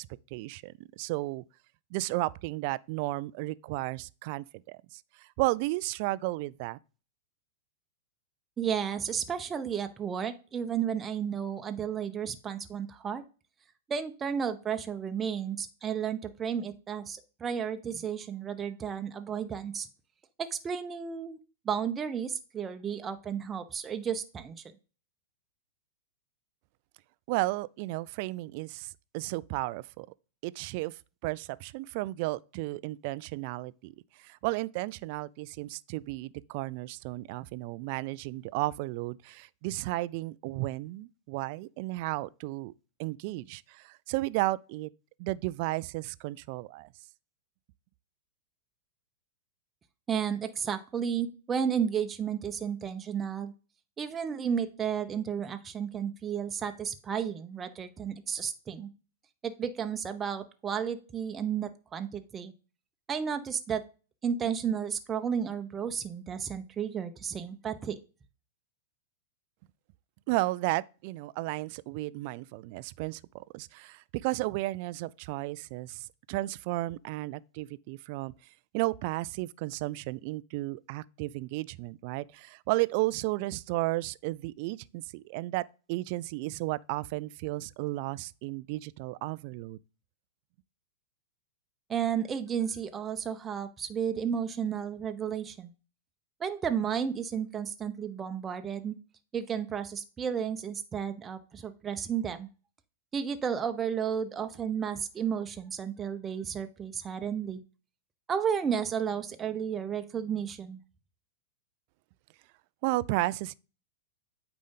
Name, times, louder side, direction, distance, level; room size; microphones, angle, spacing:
voice 1, 0.0-1.4 1.9-6.8 27.3-30.1 30.4-33.9 34.2-42.7 43.0-44.9 45.2-46.9 70.3-78.3 78.7-89.8 112.8-113.5, right 19 dB, 50° right, 0.3 m, -33 dB
voice 2, 8.6-13.2 13.9-19.9 20.4-21.4 21.6-24.6 50.1-53.5 54.0-58.9 59.4-62.5 63.1-63.8 64.2-68.0 91.9-95.7 96.4-99.0 99.3-102.5 103.1-107.6 108.3-110.8, right 7 dB, 20° right, 0.8 m, -32 dB
8.5 x 5.0 x 3.8 m
figure-of-eight pair, 100°, 0 cm